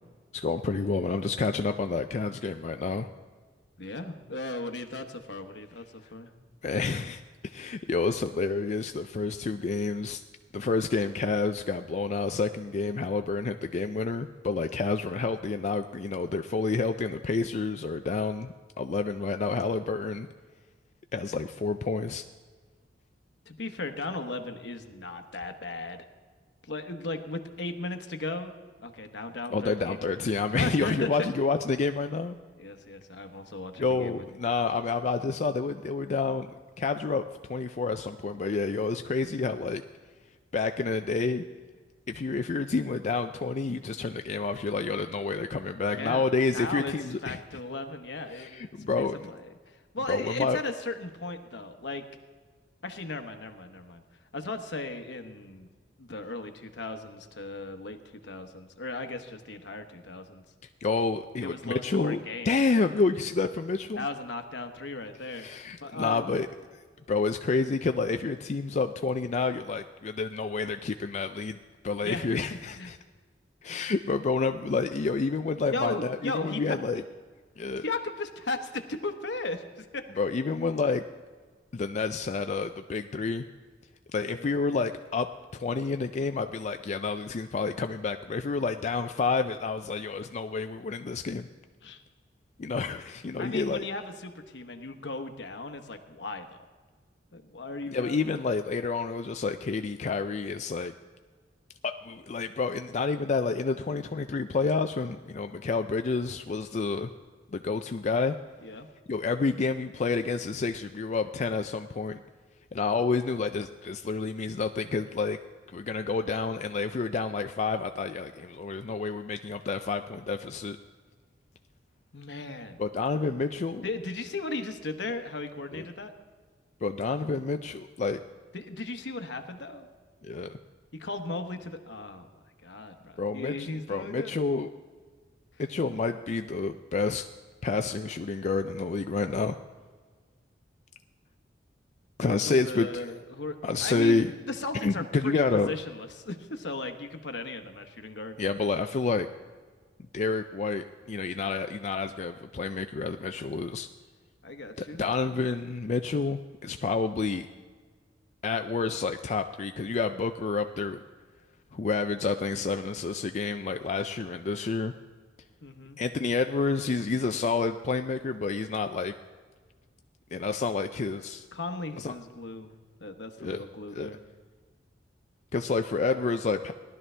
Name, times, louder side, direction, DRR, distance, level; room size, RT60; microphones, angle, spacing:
voice 1, 0.3-3.1 6.6-10.2 10.5-20.3 21.1-22.2 29.5-32.4 33.8-37.2 37.5-39.8 40.5-41.4 42.1-47.4 48.3-49.3 50.1-50.6 60.8-62.2 62.5-64.1 65.3-66.8 67.1-71.6 71.8-73.0 73.6-77.0 77.6-77.9 80.2-81.0 81.7-83.4 84.1-85.3 85.5-91.5 92.6-93.8 97.9-100.9 101.8-107.1 107.5-108.4 109.1-112.2 112.7-115.4 115.7-120.8 122.8-123.8 125.7-125.8 126.8-128.2 130.2-130.5 133.2-134.7 135.6-137.3 137.6-139.6 142.2-143.1 143.6-144.3 144.8-145.7 148.4-149.3 150.1-153.9 155.0-157.5 158.4-161.0 161.7-164.9 166.0-169.1 170.3-171.5 172.0-172.1 173.4-173.6 173.9-174.1 175.5-176.7, left 4 dB, 40° left, 8 dB, 0.4 m, -29 dB
voice 2, 3.8-6.3 23.5-26.0 26.7-28.5 28.8-30.0 30.5-31.1 32.6-34.2 45.9-46.2 46.5-46.9 47.2-48.7 49.3-52.0 52.8-54.0 54.3-55.7 56.0-58.0 58.2-60.4 61.4-62.5 64.0-65.5 65.8-66.3 72.0-72.9 73.7-73.9 75.7-76.8 77.8-80.0 84.3-84.5 91.8-92.0 93.4-96.6 97.3-98.2 108.6-108.9 122.1-122.8 123.8-126.1 128.5-129.9 130.9-132.3 132.6-134.4 142.2-148.4 154.4-155.1 165.6-166.0 171.5-172.7 173.0-174.2, left 2 dB, 80° left, 7 dB, 1.0 m, -36 dB
18.5 x 12.5 x 3.3 m, 1.5 s
head